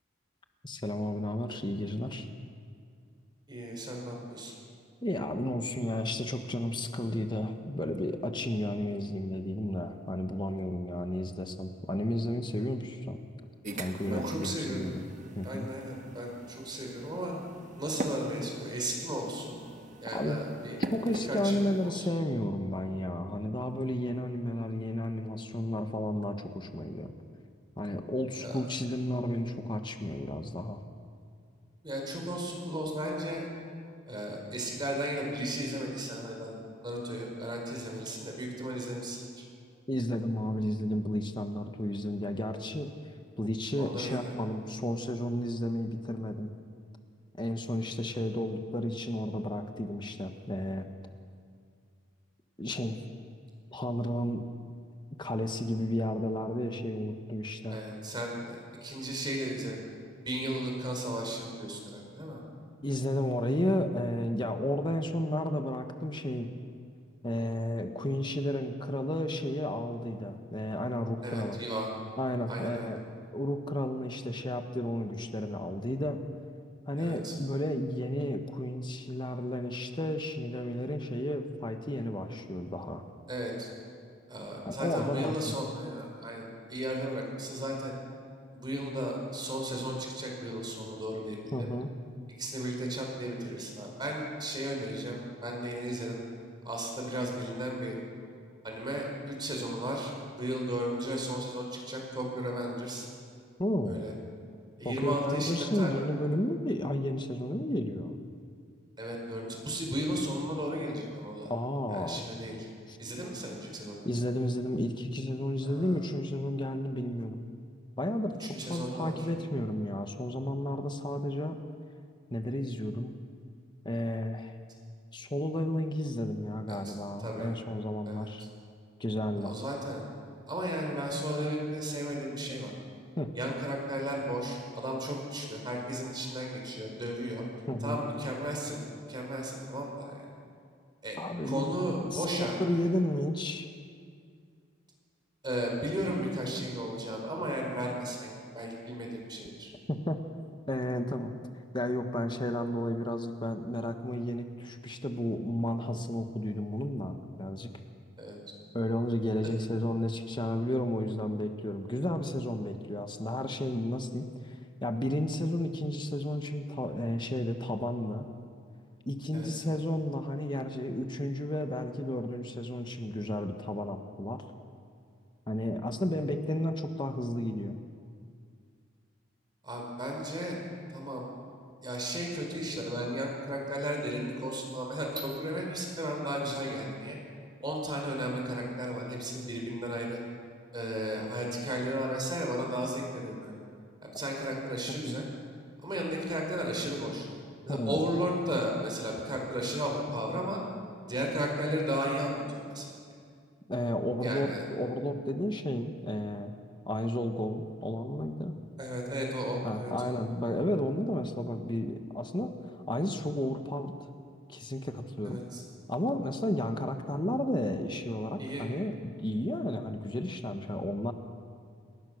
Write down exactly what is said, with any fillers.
Selam abi, ne haber? İyi geceler. İyi, sen ne yapıyorsun? İyi abi, ne olsun ya, işte çok canım sıkıldıydı. Böyle bir açayım bir anime izleyeyim dediydim de hani bulamıyorum ya, ne izlesem. Anime izlemeyi seviyor musun sen? İlk, Sanki öyle ben çok hatırlıyorum, seviyorum. seviyordun. Hı hı. Aynen aynen. Ben çok seviyorum ama nasıl bir anime istiyorsun? Eski mi olsun? Yani Abi daha bir çok eski birkaç yıl. animeleri sevmiyorum ben ya. Hani daha böyle yeni animeler, yeni animasyonlar falan daha çok hoşuma gidiyor. Hani old school Ya, çizimler beni çok açmıyor biraz daha. yani çok olsun olsun. Bence e, eskilerden yine Bleach'i izlemediysen neden Naruto'yu garanti izlemelisin de. Büyük ihtimal izlemişsindir. İzledim abi, izledim Bleach'ten Naruto'yu izledim. Ya gerçi Bleach'i Ondan şey iyi. yapmadım. Son sezonunu izlemeyi bitirmedim. En son işte şeyde oldukları için orada bıraktıydım işte. Ee, şey Tanrı'nın kalesi gibi bir yerdelerdi ya, şeyi unuttum işte. E, sen ikinci şey dedin. Bin yıllık kan savaşını diyorsun herhalde değil mi? İzledim orayı. Ee, ya orada en son nerede bıraktım şey. Ee, Queen Shiller'ın kralı şeyi aldıydı. Ee, aynen Rook Evet, kralı. Iva. Aynen. Aynen aynen. Ee, Uruk kralını işte şey yaptı, onun güçlerini aldıydı. Hani Evet. böyle yeni Queen'lerle işte Shinigami'lerin şeyi fight'i yeni başlıyor daha. Evet. Ee, Hani Zaten orada bu yıl da bıraktım. son, e, aynen, iyi yerde bırakmışsın. Zaten bu yıl da son sezon çıkacak, bu yılın sonu doğru Hı diyebilirim. hı. İkisini birlikte çat diye bitirirsin abi. Ben şey önereceğim. Ben de yeni izledim. Aslında biraz bilinen bir anime. Üç sezonu var. Bu yıl dördüncü ve son sezon çıkacak. Tokyo Revengers. Hı. Böyle Tokyo yirmi altı yaşında bir Revengers'ın tane. yeni bölümü mü? Ay, yeni sezonu mu geliyor? Evet, dördüncü. Bu, bu yılın sonuna doğru gelecek ama o da. Yani Aa. şimdi değil. İzledin mi sen üçüncü sezonu? İzledim izledim. İlk iki sezon izledim. Üçüncü sezon geldi mi bilmiyorum. Bayağıdır Üçüncü çok fazla sezonda takip var. etmiyorum ya. Son zamanlarda sadece neleri izliyordum? Ee, Solo Leveling izledim ya Evet, galiba. tabii. En son zamanlar. Evet. Güzeldi. Ya o zaten. Ama yani ben sonralarında sevmediğim bir şey var. Hı Yan karakterler boş. Adam çok güçlü. Herkesin içinden geçiyor. Dövüyor. hı. Hı. Tamam, mükemmelsin. Mükemmelsin, tamam da yani. E, Abi, konu boş Slapper yani. yedin mi hiç? E, biliyorum birkaç şeyin olacağını ama yani vermez pek. Belki bilmediğim bir şeydir. Ee, tamam. Ya yok, ben şeyden dolayı birazcık ben merakıma yenik düşüp işte bu manhasını okuduydum bunun da birazcık. Evet. Öyle olunca gelecek E, sezon ne çıkacağını biliyorum, o yüzden bekliyorum. Güzel bir sezon bekliyor aslında. Her şey nasıl diyeyim? Ya birinci sezon ikinci sezon için ta, e, şeyde tabanlı. İkinci evet. sezonda hani gerçi üçüncü ve belki dördüncü sezon için güzel bir tavan attılar. Hani aslında benim beklenimden çok daha hızlı gidiyor. Abi bence tamam. Ya şey kötü işler. Ben yan karakterler derinlik olsun falan. Mesela Tokyo Revengers'da ben daha güzel geldi. Niye? on tane önemli karakter var. Hepsinin birbirinden ayrı eee hayat hikayeleri var vesaire. Bana daha zevkli geliyor. Ya bir tane karakter Hı aşırı hı. güzel. Ama yanındaki karakterler aşırı boş. Mesela Hmm. Overlord da mesela bir karakter aşırı power ama diğer karakterleri daha iyi anlatıyor mesela. Ee, Yani Overlord, Overlord dediğin şeyin ee, Eyes All Gold olan mıydı? evet evet o, o Ha, evet o. aynen. Ben, evet, onda da mesela bak bir aslında Eyes çok overpowered. Kesinlikle katılıyorum. Evet. Ama mesela yan karakterler de şey olarak İyi. hani iyi, yani hani güzel işlenmiş. Yani onlar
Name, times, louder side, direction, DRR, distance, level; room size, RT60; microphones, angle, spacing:
voice 1, 0.6-2.3 5.0-13.2 13.8-15.1 15.3-15.7 20.1-20.4 20.9-27.1 27.8-30.8 39.9-42.9 43.4-46.5 47.4-50.9 52.6-53.0 53.7-54.5 55.2-57.8 62.8-66.5 67.2-71.6 72.2-73.0 73.3-76.2 76.9-83.0 84.6-85.5 91.5-91.9 103.6-104.1 104.8-108.2 111.5-112.3 112.9-113.0 114.0-117.4 118.0-121.6 122.3-123.2 123.8-124.5 125.1-128.4 129.0-129.6 133.2-133.3 137.7-138.0 141.2-143.7 149.9-150.2 150.7-151.3 151.7-157.7 158.7-168.3 169.1-174.4 175.5-177.8 195.1-195.2 197.7-198.0 203.7-206.5 206.9-208.5 209.6-213.9 214.5-215.4 215.9-221.1, left 1 dB, 25° left, 6 dB, 1.4 m, -32 dB
voice 2, 3.5-4.5 14.1-14.9 15.4-17.3 17.8-19.6 20.0-20.8 21.2-22.1 28.4-28.6 31.8-33.5 34.1-36.5 36.8-39.4 43.8-44.3 57.7-59.8 60.2-62.4 71.2-71.9 72.5-72.9 77.0-77.3 83.3-83.7 84.3-87.9 88.6-91.7 92.4-96.2 96.6-98.0 98.6-103.1 103.8-104.1 104.8-106.0 109.0-111.5 111.9-112.7 113.0-114.0 115.6-116.0 118.4-119.1 126.7-127.5 128.1-128.5 129.4-130.1 130.5-132.7 133.3-137.4 137.8-138.8 139.1-140.3 141.0-142.9 145.4-149.7 158.2-158.4 169.3-169.5 179.6-180.6 180.9-181.3 181.8-187.2 187.6-190.2 190.7-193.5 194.0-195.2 195.8-197.3 197.7-200.6 201.1-202.9 204.2-204.6 208.8-210.1 215.2-215.6 218.4-218.7, equal, 20° right, 1 dB, 4.5 m, -35 dB
Setting Drink Down, 13.6-21.9, right 1 dB, 40° right, 1.6 m, -41 dB
28.5 x 20.0 x 6.6 m, 2.2 s
head